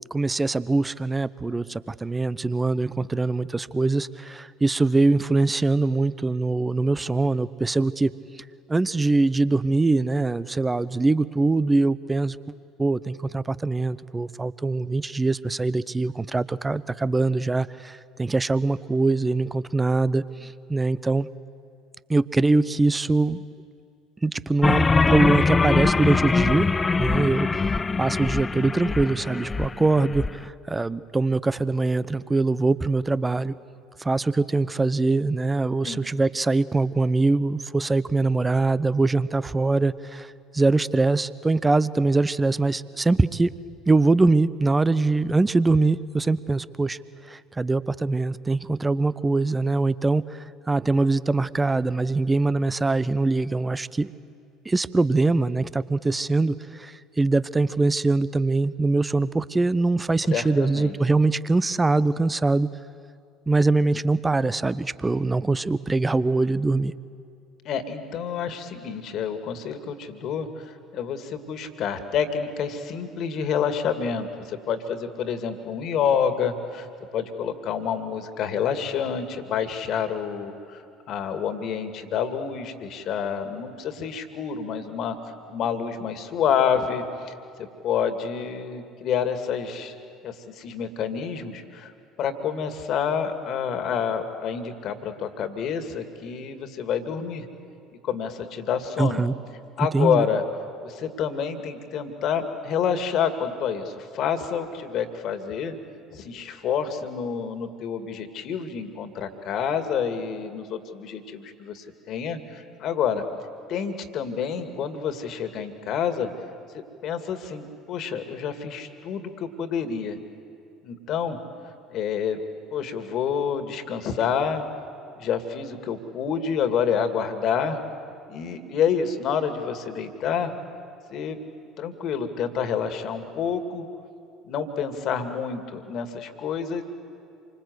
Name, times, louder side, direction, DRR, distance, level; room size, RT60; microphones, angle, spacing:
voice 1, 0.1-8.1 8.7-12.4 12.8-21.3 22.1-23.4 24.2-26.7 27.0-33.5 34.0-40.3 40.5-43.5 43.9-47.0 47.3-50.2 50.7-54.1 54.7-62.7 63.5-66.9 99.0-99.3 99.8-100.3, right 3 dB, 15° right, 18 dB, 0.8 m, -23 dB
sound 1, 24.6-30.3, left 4 dB, 20° left, 0.6 m, -23 dB
voice 2, 60.3-61.0 67.6-76.9 77.1-85.2 85.5-87.3 87.6-89.9 90.2-91.9 92.2-97.5 98.0-99.2 99.8-100.4 100.8-105.8 106.1-113.2 113.7-116.3 117.0-120.2 120.8-121.4 121.9-122.4 122.7-124.6 125.2-127.8 128.3-130.5 131.1-131.4 131.8-133.9 134.4-136.8, left 7 dB, 50° left, 8 dB, 2.3 m, -28 dB
27.5 x 25.0 x 8.1 m, 2.4 s
figure-of-eight pair, 60°, 0 cm